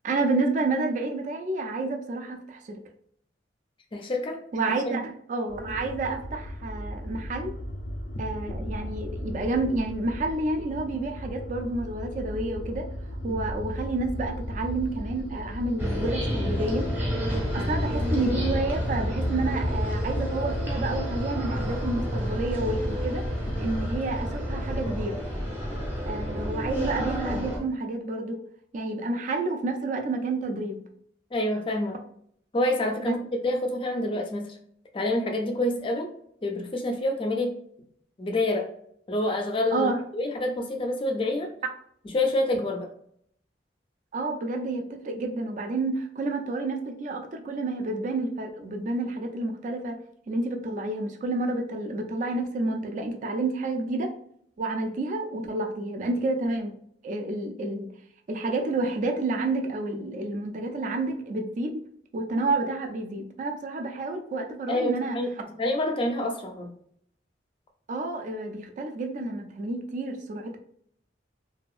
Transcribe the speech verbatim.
انا بالنسبه للمدى البعيد بتاعي عايزه بصراحه افتح شركه، ده شركة وعايزه عشان. اه وعايزه افتح آه، محل. آه يعني يبقى جنب، يعني محل يعني اللي هو بيبيع حاجات برضو مشغولات يدويه وكده، و- واخلي الناس بقى تتعلم كمان، آه، اعمل ورش تدريبيه. اصلا أنا بحس ان دي هوايه، فبحس ان انا آه، عايزه اطور فيها بقى واخليها من اهدافي المستقبليه وال- وكده، ان هي اشوفها حاجه كبيره. آه، وعايزه بقى ابيع ادي فيهم حاجات برضو، يعني يبقى محل وفي نفس الوقت مكان تدريب. ايوه فاهمة. كويس على فكرة، بس ممكن تبداي خطوة فيها من دلوقتي، مثلا تتعلمي الحاجات دي كويس قوي، تبقي بروفيشنال فيها وتعملي بداية بقى، اللي هو اشغال، اه تبقي حاجات بسيطة بس وتبيعيها، شوية شوية تكبر بقى. اه بجد هي بتفرق جدا، وبعدين كل ما تطوري نفسك فيها اكتر كل ما هي بتبان الفرق، وبتبان الحاجات المختلفه اللي انت بتطلعيها. مش كل مره بتطل... بتطلعي نفس المنتج، لا انت اتعلمتي حاجه جديده وعملتيها وطلعتيها، يبقى انت كده تمام. ال... ال... ال- الحاجات الوحدات اللي عندك او ال- المنتجات اللي عندك بتزيد، والتنوع بتاعها بيزيد. فانا بصراحه بحاول في وقت فراغي ايوه ان انا بتتعلمي بتتعلمي مرة تعمليها اسرع برضه. اه بيختلف جدا لما بتعمليه كتير سرعتك.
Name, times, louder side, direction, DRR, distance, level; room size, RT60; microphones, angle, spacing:
voice 1, 0.0-2.8 4.5-7.5 8.2-12.9 13.2-16.9 17.5-23.2 23.6-25.2 26.1-28.4 28.7-30.8 33.0-33.1 39.7-40.0 44.1-50.0 50.3-54.1 54.6-56.8 57.0-57.9 58.3-61.8 62.1-65.2 67.9-70.6, right 2 dB, 45° right, 4 dB, 0.3 m, -29 dB
voice 2, 3.9-4.4 4.9-5.0 31.3-32.0 32.5-34.5 34.9-36.1 36.4-37.5 38.2-38.7 39.1-41.5 42.1-42.9 64.7-65.3 65.6-66.7, left 1 dB, 30° left, 4 dB, 0.4 m, -27 dB
sound 1, 5.5-23.9, equal, 90° left, 0.5 m, -36 dB
sound 2, 15.8-27.6, equal, 10° right, 0.7 m, -29 dB
2.7 x 2.3 x 2.3 m, 0.66 s
head